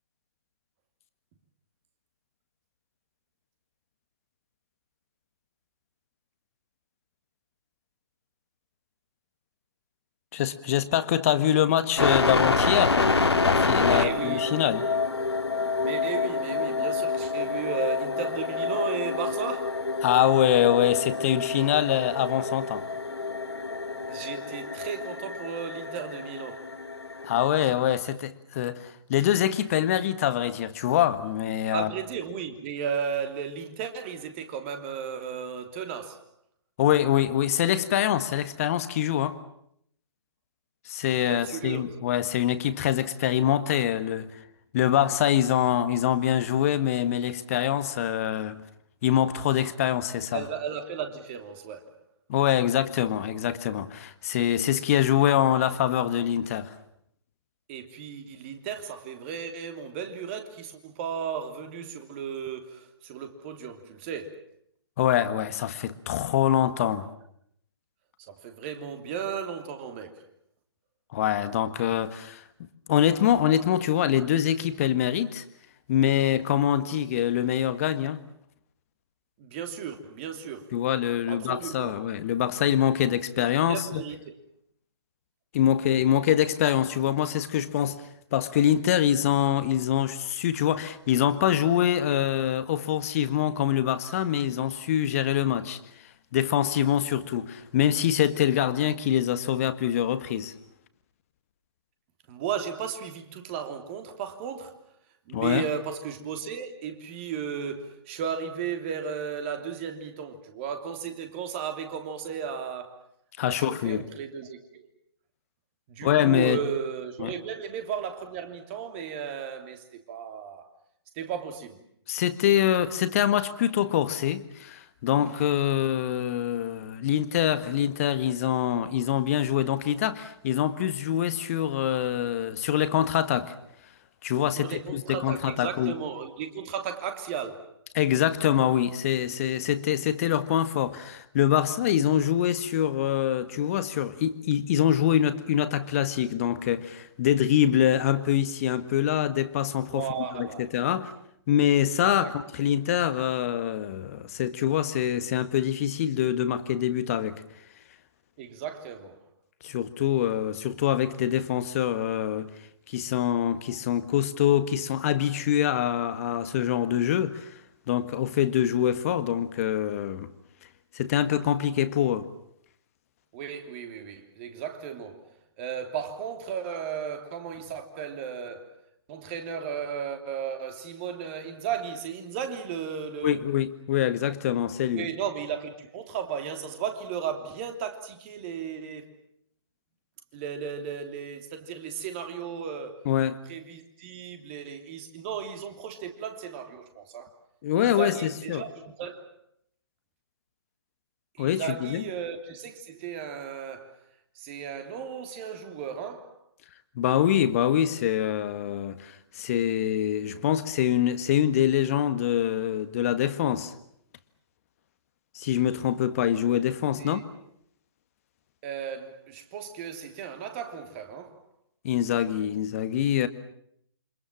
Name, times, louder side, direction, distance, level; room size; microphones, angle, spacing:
voice 1, 10.3-14.9 20.0-22.8 27.2-31.9 36.8-39.4 40.8-44.3 44.7-48.5 49.0-50.4 52.3-56.7 65.0-67.1 71.1-75.4 75.9-78.2 80.7-84.0 85.5-88.0 88.3-95.8 96.3-100.5 105.3-105.6 113.4-114.1 116.0-116.6 117.2-117.4 122.1-133.5 134.2-136.0 137.9-151.1 151.5-157.4 159.6-162.5 162.9-167.5 167.9-170.3 170.9-172.3 183.2-185.0 193.0-193.4 197.6-198.6 201.4-202.0 206.9-213.7 215.3-217.2 221.8-223.3, left 11 dB, 30° left, 1.7 m, -24 dB
sound 1, 12.0-27.5, left 4 dB, 70° left, 2.4 m, -27 dB
voice 2, 13.8-14.4 15.7-19.8 24.1-26.6 31.7-36.2 41.2-41.9 50.3-52.0 57.7-64.4 68.3-70.2 79.4-80.7 81.3-81.9 83.7-84.3 102.3-104.8 105.3-113.0 113.4-114.9 115.9-120.7 121.2-121.8 134.6-137.7 149.9-150.6 152.0-152.3 158.4-159.2 173.3-175.3 175.6-178.8 179.1-183.4 184.9-189.1 190.3-193.0 193.5-197.3 197.7-199.3 201.4-204.0 204.3-206.3 217.0-217.2 218.6-221.4, right 7 dB, 25° right, 3.1 m, -35 dB
28.5 x 25.5 x 7.4 m
figure-of-eight pair, 135°, 14 cm